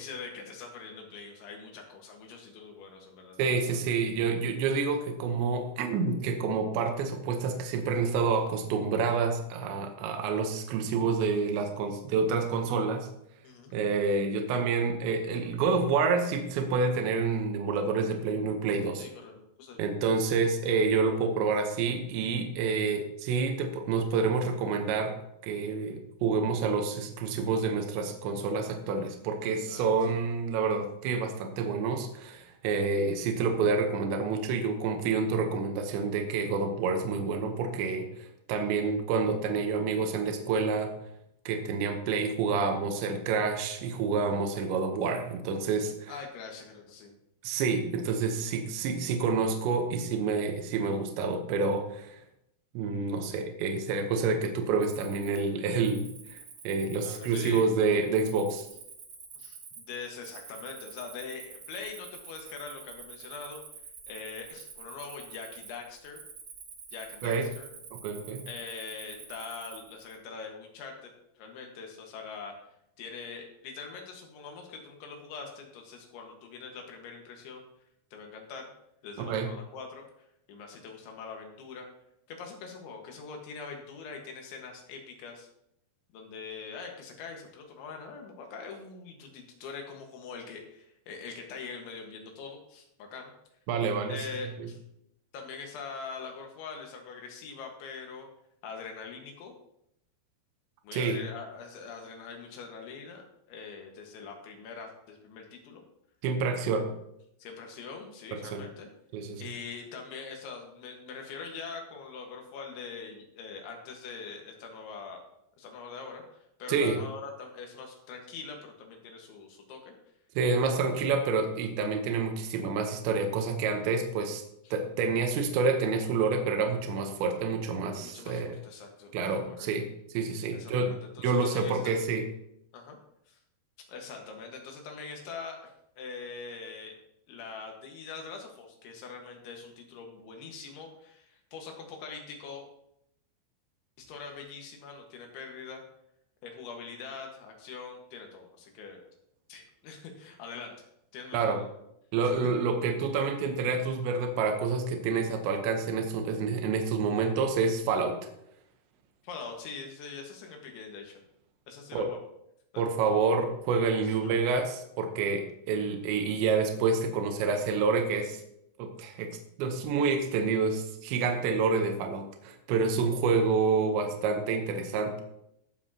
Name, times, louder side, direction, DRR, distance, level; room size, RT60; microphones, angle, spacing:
voice 1, 0.0-3.8 13.4-13.7 19.0-19.8 29.7-30.1 46.1-47.1 57.0-57.6 59.4-63.6 64.1-66.2 66.9-67.7 68.5-72.6 73.0-77.7 78.1-78.7 79.0-80.0 80.5-81.9 82.3-85.5 86.1-93.3 94.1-94.8 95.3-98.3 98.6-99.5 100.8-105.8 107.4-108.9 109.4-115.2 115.6-119.9 124.7-124.8 128.0-129.1 129.5-129.7 130.5-132.0 132.7-133.0 133.3-133.4 133.9-135.7 136.0-137.0 137.3-142.6 144.0-145.8 146.4-149.0 149.5-150.9 151.1-151.7 152.2-152.4 159.2-161.2 161.7-162.2 162.7-162.8 164.0-164.2, left 5 dB, 75° left, 2 dB, 4.0 m, -43 dB
voice 2, 3.4-13.1 13.7-19.1 19.8-25.2 25.4-40.9 41.5-46.1 47.4-52.2 52.7-58.7 67.2-67.5 67.9-68.4 79.3-79.5 93.7-94.2 94.6-94.7 100.9-101.2 106.2-106.9 108.3-108.6 109.1-109.4 116.7-117.0 120.4-124.4 124.7-128.6 129.1-129.9 130.1-130.9 131.2-132.2 151.3-151.6 152.1-158.2 161.9-162.1 162.8-168.4 168.8-175.2, right 4 dB, 75° right, 5 dB, 3.3 m, -28 dB
Cricket, 54.8-70.2, right 6 dB, 50° right, 3.2 m, -48 dB
18.0 x 7.2 x 2.9 m, 0.77 s
omnidirectional pair, 5.4 m